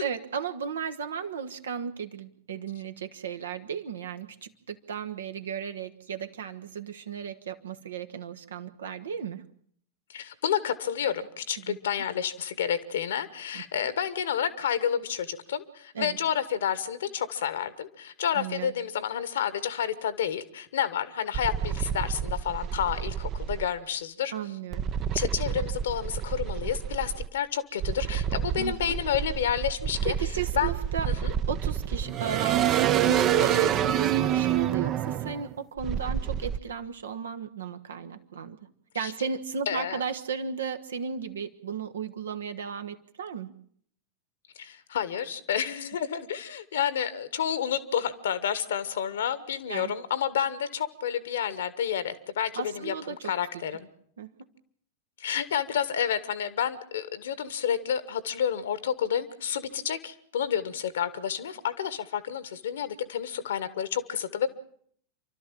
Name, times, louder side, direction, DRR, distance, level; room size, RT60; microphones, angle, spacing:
voice 1, 0.0-9.4 11.6-11.8 13.5-13.6 15.9-16.2 18.3-18.7 24.3-24.8 28.6-29.0 30.1-31.1 31.5-38.6 38.9-43.5 49.7-49.9 52.5-53.2 54.2-54.3, right 7 dB, 65° right, 8 dB, 1.2 m, -35 dB
voice 2, 10.1-24.3 25.1-30.1 30.5-30.7 31.0-31.3 39.0-39.1 39.7-40.0 44.6-52.9 53.2-53.9 55.2-64.5, left 9 dB, 65° left, 15 dB, 1.3 m, -30 dB
sound 1, 21.3-23.6 24.7-27.3 27.8-36.6, right 9 dB, 35° right, 0.8 m, -28 dB
28.0 x 12.5 x 7.4 m, 0.63 s
figure-of-eight pair, 90°, 0 cm